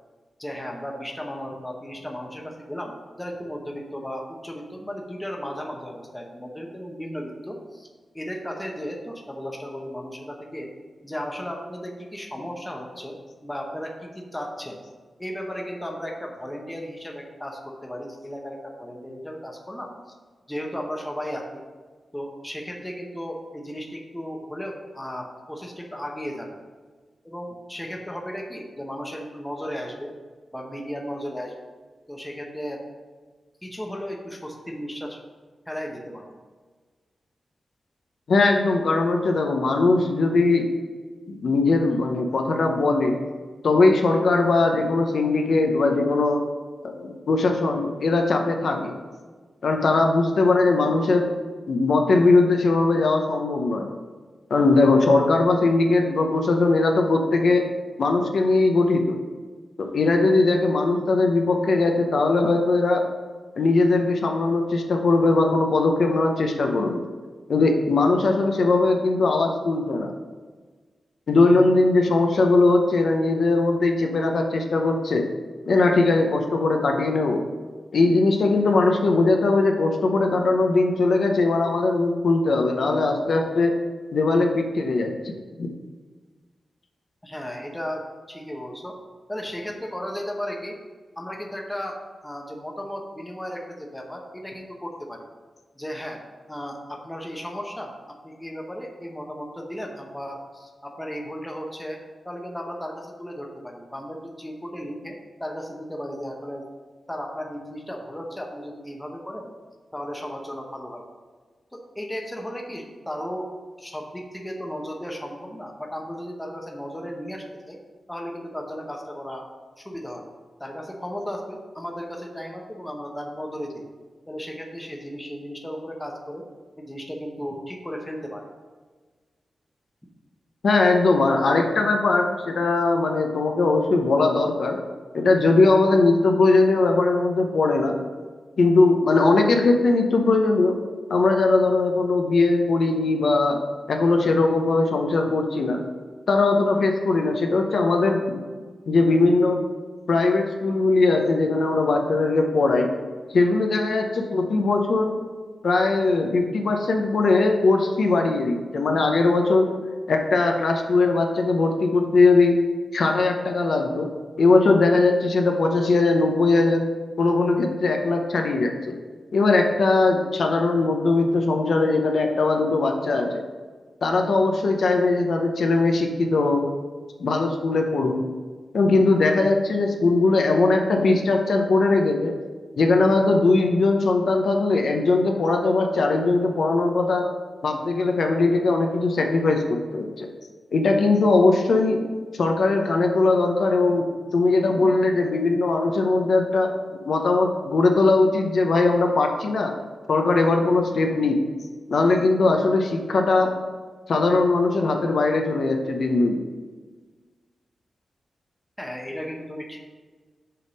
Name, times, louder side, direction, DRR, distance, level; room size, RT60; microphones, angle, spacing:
voice 1, 0.4-7.9 8.1-10.7 11.0-13.2 13.4-14.8 15.2-19.9 20.5-21.6 22.1-26.6 27.2-30.1 30.5-31.6 32.1-32.8 33.6-35.2 35.7-36.3 50.8-50.9 87.2-89.0 89.3-90.7 91.2-95.3 95.8-96.2 96.5-97.9 98.2-102.0 102.2-106.7 107.1-109.5 109.9-111.1 111.7-113.5 113.8-117.8 118.1-119.4 119.8-120.3 120.6-123.9 124.3-126.4 126.8-128.4 208.8-209.8, equal, 10° left, 0 dB, 0.8 m, -35 dB
voice 2, 38.3-40.7 41.3-43.2 43.6-46.4 46.8-48.9 49.6-51.3 51.7-53.9 54.5-57.7 58.0-59.2 59.8-63.0 63.6-67.0 67.5-70.1 71.3-75.3 75.7-77.4 77.9-83.7 84.1-85.2 85.6-85.7 130.6-134.8 135.1-138.0 138.6-140.8 141.1-143.6 143.9-145.8 146.3-148.4 148.9-149.6 150.1-152.9 153.3-155.1 155.6-159.7 160.1-162.5 162.9-164.1 164.4-166.9 167.2-169.0 169.3-173.4 174.0-176.6 177.2-178.2 178.7-182.3 182.8-187.3 187.6-190.3 190.7-192.0 192.4-194.1 194.3-199.7 200.1-201.4 201.9-203.5 204.1-206.4, left 3 dB, 65° left, 3 dB, 0.7 m, -20 dB
6.8 x 3.6 x 6.2 m, 1.4 s
wide cardioid pair, 175°, 0 cm